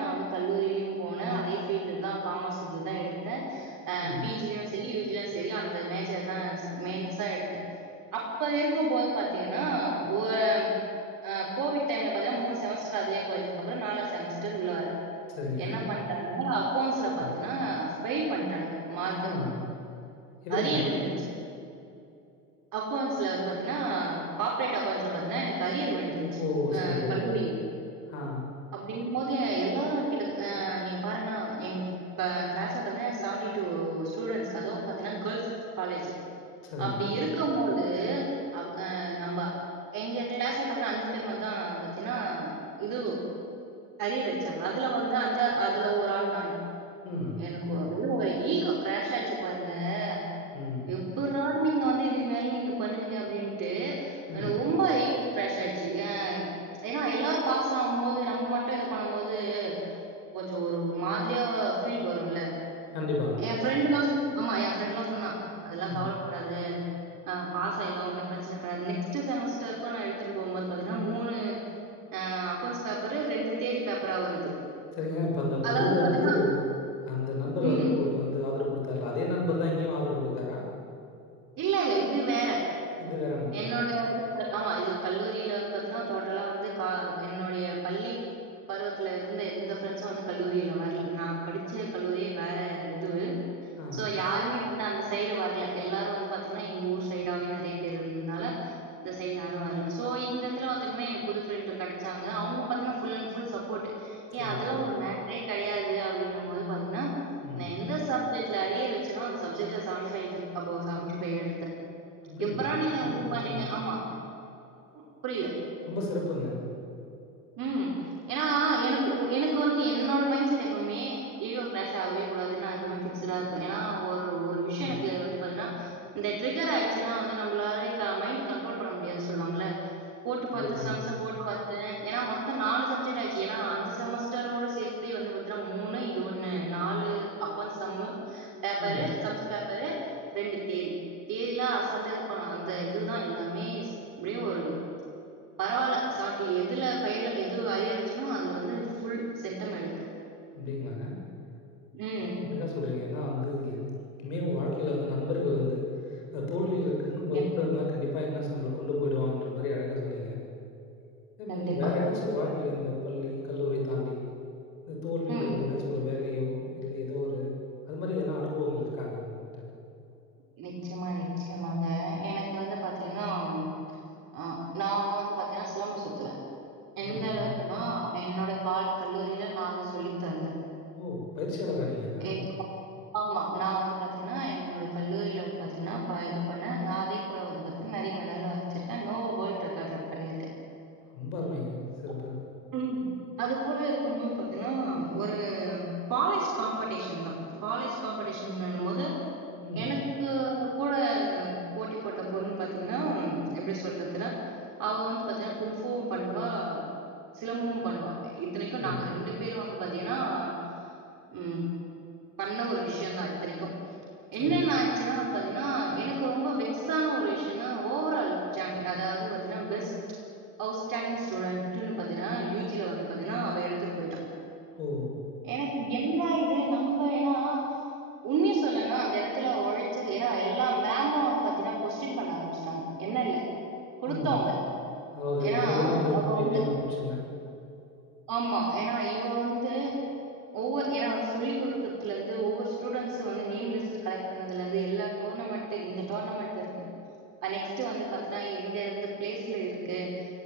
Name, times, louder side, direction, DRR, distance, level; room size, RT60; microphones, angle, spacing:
voice 1, 0.0-7.5 8.1-10.7 11.2-14.9 15.6-19.3 20.5-21.3 22.7-26.4 26.7-27.5 28.7-31.9 32.2-35.4 35.8-36.1 36.8-38.2 38.5-39.5 39.9-42.5 42.8-43.2 44.0-46.5 47.4-50.3 50.9-56.5 56.8-59.8 60.3-62.5 63.4-66.8 67.3-71.5 72.1-74.5 75.6-76.3 77.4-77.9 81.6-82.6 83.5-88.2 88.7-93.3 93.9-98.8 99.0-107.1 107.5-111.5 112.4-114.0 115.2-115.5 117.6-117.9 118.3-125.9 126.1-129.8 130.2-139.9 140.3-140.9 141.3-144.7 145.6-149.9 151.9-152.4 157.1-157.5 161.5-161.9 165.3-165.5 170.6-173.6 174.3-176.3 177.0-180.5 182.2-182.5 183.1-190.3 192.7-193.1 193.4-197.3 197.6-199.1 199.7-204.3 204.8-206.8 207.3-210.5 211.3-211.6 212.4-213.7 214.3-219.9 220.6-224.1 225.4-227.6 228.2-233.4 234.0-234.5 235.4-236.6 238.3-240.0 240.5-246.7 247.4-250.1, right 3 dB, 40° right, -3 dB, 5.4 m, -31 dB
voice 2, 15.3-15.8 19.2-19.6 20.4-21.0 26.3-27.4 28.1-28.4 36.6-37.2 47.0-47.5 50.5-50.9 54.3-54.6 62.9-63.5 65.9-66.1 75.0-76.6 77.0-80.6 83.0-83.7 93.8-94.1 104.4-104.8 107.4-107.7 112.2-113.7 115.9-116.7 124.8-125.0 130.5-131.1 138.8-139.1 150.5-151.2 152.4-153.9 154.2-160.4 161.4-164.2 164.9-167.6 167.9-169.7 177.0-177.6 180.9-182.4 191.1-192.4 199.6-200.0 208.8-209.2 214.4-214.6 224.8-225.3 234.1-234.4 235.1-237.2, left 2 dB, 60° left, 0 dB, 7.6 m, -31 dB
28.5 x 17.5 x 9.4 m, 2.7 s
figure-of-eight pair, 75°, 48 cm